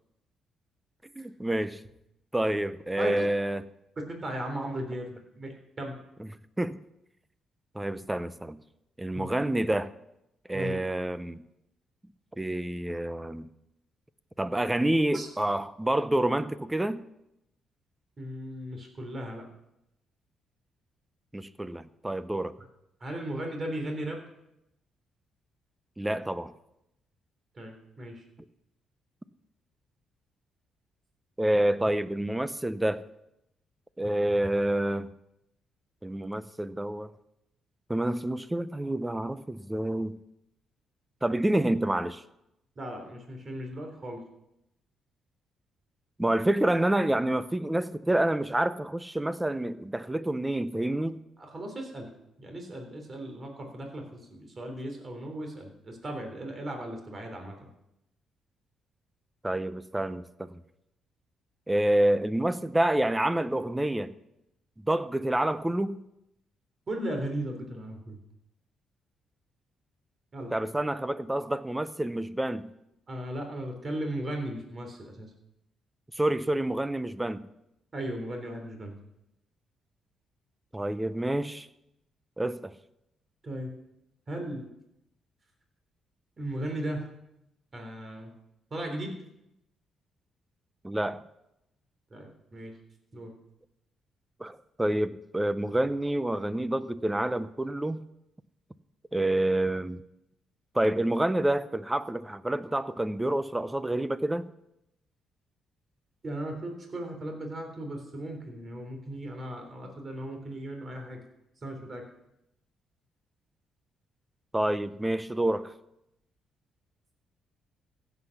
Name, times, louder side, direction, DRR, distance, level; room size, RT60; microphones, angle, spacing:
voice 1, 1.1-1.8 2.3-3.6 6.2-6.3 6.6-6.8 7.7-8.6 9.0-9.9 10.5-11.4 12.4-13.5 14.4-17.0 21.3-22.5 26.0-26.5 31.4-33.0 34.0-35.1 36.0-37.1 37.9-40.2 41.2-42.2 46.2-51.2 59.4-60.6 61.7-64.1 64.8-66.0 70.5-72.7 76.2-77.5 80.7-81.7 82.4-82.7 90.8-91.2 94.4-98.0 99.1-100.0 100.7-104.5 114.5-115.7, right 1 dB, 10° right, 15 dB, 0.7 m, -28 dB
voice 2, 4.1-6.0 9.2-9.3 10.5-10.8 15.1-15.3 18.2-19.4 23.0-24.2 27.6-28.2 42.8-44.2 51.4-52.1 52.4-57.5 66.9-68.2 70.3-70.6 73.1-75.3 77.9-78.9 83.4-83.7 84.3-84.7 86.4-87.0 87.7-88.3 88.7-89.1 92.1-92.7 93.1-93.3 106.2-111.2 111.6-112.0, right 1 dB, 35° right, 3 dB, 3.7 m, -36 dB
15.5 x 8.3 x 6.0 m, 0.84 s
cardioid pair, 90°, 0 cm